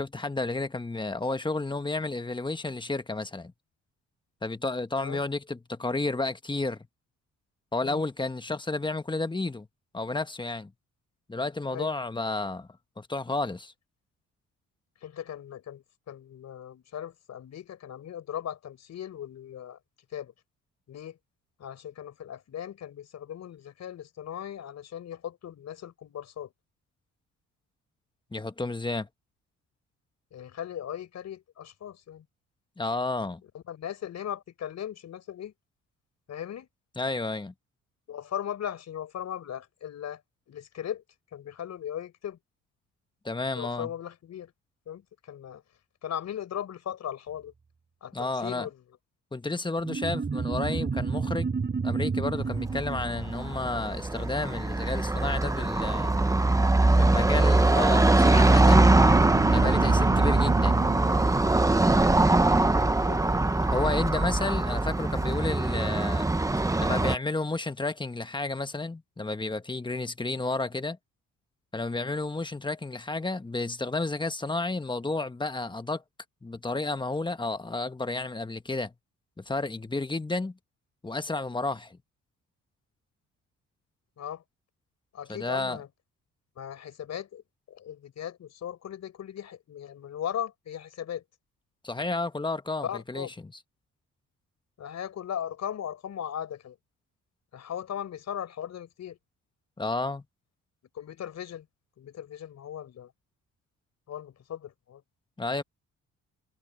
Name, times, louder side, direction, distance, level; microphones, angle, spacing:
voice 1, 0.0-3.5 4.4-6.8 7.7-9.7 9.9-10.7 11.3-12.7 13.0-13.7 28.3-29.1 32.8-33.4 37.0-37.5 43.2-43.9 48.1-48.7 49.3-51.5 51.8-56.2 57.0-58.9 59.5-60.9 63.7-66.3 66.8-71.0 71.7-76.0 76.4-78.9 79.4-80.5 81.0-82.0 85.3-85.8 91.8-93.5 99.8-100.2 105.4-105.6, left 3 dB, 15° left, 1.4 m, -31 dB
voice 2, 15.0-19.8 20.1-20.3 20.9-21.2 21.6-26.5 30.3-32.2 33.5-35.5 36.3-36.7 38.1-40.2 40.5-41.0 41.3-42.4 43.5-44.5 44.9-45.6 46.0-47.5 48.0-48.8 62.8-63.4 84.2-84.4 85.1-85.9 86.6-87.4 87.7-91.2 92.8-93.3 94.8-96.8 97.5-99.2 100.9-101.6 102.0-103.1 104.1-105.0, left 9 dB, 60° left, 5.0 m, -38 dB
sound 1, 49.8-54.8 58.2-63.1, right 5 dB, 35° right, 5.7 m, -31 dB
Car passing by / Traffic noise roadway noise, 52.5-67.2, right 2 dB, 10° right, 1.0 m, -22 dB
cardioid pair, 90°, 30 cm